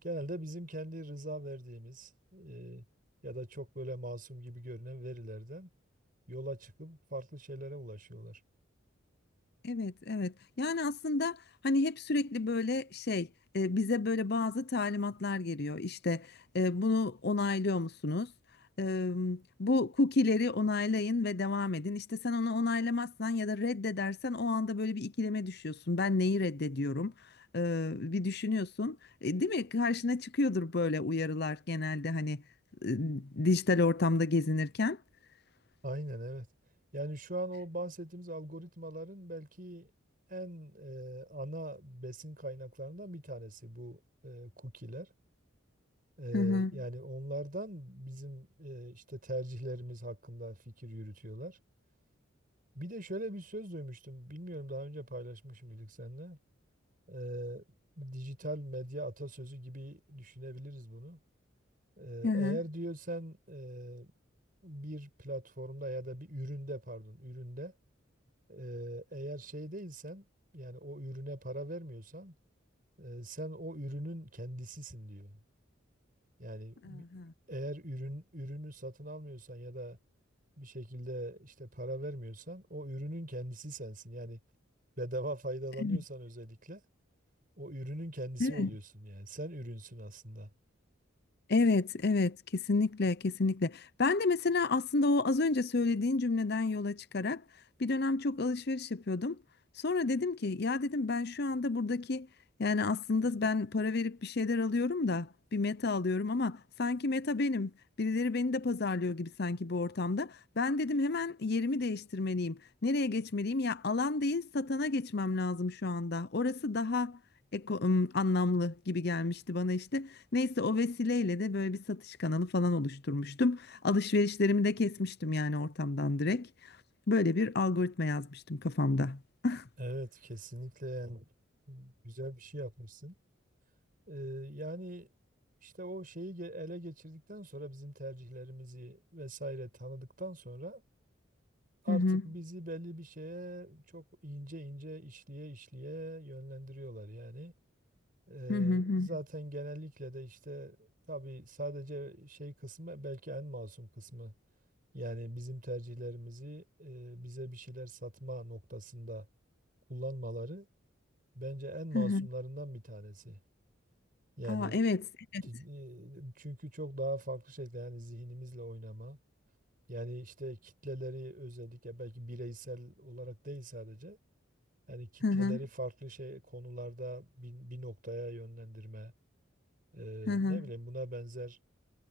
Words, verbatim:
Genelde bizim kendi rıza verdiğimiz e, ya da çok böyle masum gibi görünen verilerden yola çıkıp farklı şeylere ulaşıyorlar. Evet, evet. Yani aslında hani hep sürekli böyle şey e, bize böyle bazı talimatlar geliyor. İşte e, bunu onaylıyor musunuz? E, Bu cookie'leri onaylayın ve devam edin. İşte sen onu onaylamazsan ya da reddedersen o anda böyle bir ikileme düşüyorsun. Ben neyi reddediyorum? E, bir düşünüyorsun. E, değil mi? Karşına çıkıyordur böyle uyarılar genelde hani e, dijital ortamda gezinirken. Aynen, evet. Yani şu an o bahsettiğimiz algoritmaların belki en e, ana besin kaynaklarından bir tanesi bu e, cookie'ler. E, Hı hı. Yani onlardan bizim e, işte tercihlerimiz hakkında fikir yürütüyorlar. Bir de şöyle bir söz duymuştum. Bilmiyorum, daha önce paylaşmış mıydık seninle? E, Dijital medya atasözü gibi düşünebiliriz bunu. Hı E, hı. Eğer diyor sen e, bir platformda ya da bir üründe, pardon, üründe Eee, eğer şey değilsen, yani o ürüne para vermiyorsan, eee, sen o ürünün kendisisin diyor. Yani Hı bi- hı. eğer ürün ürünü satın almıyorsan ya da bir şekilde işte para vermiyorsan, o ürünün kendisi sensin. Yani bedava faydalanıyorsan özellikle o ürünün kendisi Evet. oluyorsun, yani sen ürünsün aslında. Evet, evet, kesinlikle, kesinlikle. Ben de mesela aslında o az önce söylediğin cümleden yola çıkarak bir dönem çok alışveriş yapıyordum. Sonra dedim ki ya dedim ben şu anda buradaki yani aslında ben para verip bir şeyler alıyorum da bir meta alıyorum ama sanki meta benim. Birileri beni de pazarlıyor gibi sanki bu ortamda. Ben dedim hemen yerimi değiştirmeliyim. Nereye geçmeliyim? Ya alan değil satana geçmem lazım şu anda. Orası daha eko, ım, anlamlı gibi gelmişti bana işte. Neyse o vesileyle de böyle bir satış kanalı falan oluşturmuştum. Alışverişlerimi de kesmiştim yani ortamdan direkt. Böyle bir algoritma yazmıştım kafamda. Evet, kesinlikle, yani güzel bir şey yapmışsın. Eee, Yani işte o şeyi ge- ele geçirdikten sonra, bizim tercihlerimizi vesaire tanıdıktan sonra Hı hı. artık bizi belli bir şeye çok ince ince işliye işliye yönlendiriyorlar yani. Hı hı Eee, hı. Zaten genellikle de işte, tabii sadece şey kısmı belki en masum kısmı. Yani bizim tercihlerimizi eee, bize bir şeyler satma noktasında kullanmaları bence en Hı hı. masumlarından bir tanesi. Aa, Yani evet, evet. e, çünkü çok daha farklı şekilde, yani zihnimizle oynama. Yani işte kitleleri, özellikle belki bireysel olarak değil sadece. Yani Hı hı. kitleleri farklı şey konularda bir, bir noktaya yönlendirme. Hı E, Ne hı. bileyim, buna benzer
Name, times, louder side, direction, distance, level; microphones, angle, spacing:
voice 1, 0.0-2.8 3.2-5.7 6.3-8.4 35.8-36.5 36.9-39.9 40.3-45.1 46.2-51.6 52.7-56.4 57.1-57.6 58.0-61.2 62.0-64.1 64.6-67.7 68.5-70.3 70.5-72.3 73.0-75.4 76.4-77.2 77.5-80.0 80.6-84.4 85.0-86.8 87.6-90.5 129.8-131.3 131.7-133.1 134.1-135.1 135.6-140.8 141.8-147.5 148.3-154.3 154.9-159.3 159.9-160.7 161.3-163.4 164.4-164.9 165.5-169.2 169.9-174.2 174.9-179.1 179.9-181.6, right 1 dB, 45° right, 7.6 m, -42 dB
voice 2, 9.6-13.3 13.5-18.3 18.8-27.1 27.5-29.0 29.2-32.4 32.8-35.0 46.3-46.8 62.2-62.6 76.8-77.3 85.8-86.0 88.4-88.7 91.5-97.4 97.8-99.4 99.8-102.3 102.6-107.7 108.0-117.2 117.5-126.8 127.1-129.6 141.9-142.2 148.5-149.1 161.9-162.3 164.5-165.1 165.3-165.4 175.2-175.6 180.3-180.7, left 3 dB, 50° left, 0.7 m, -30 dB
head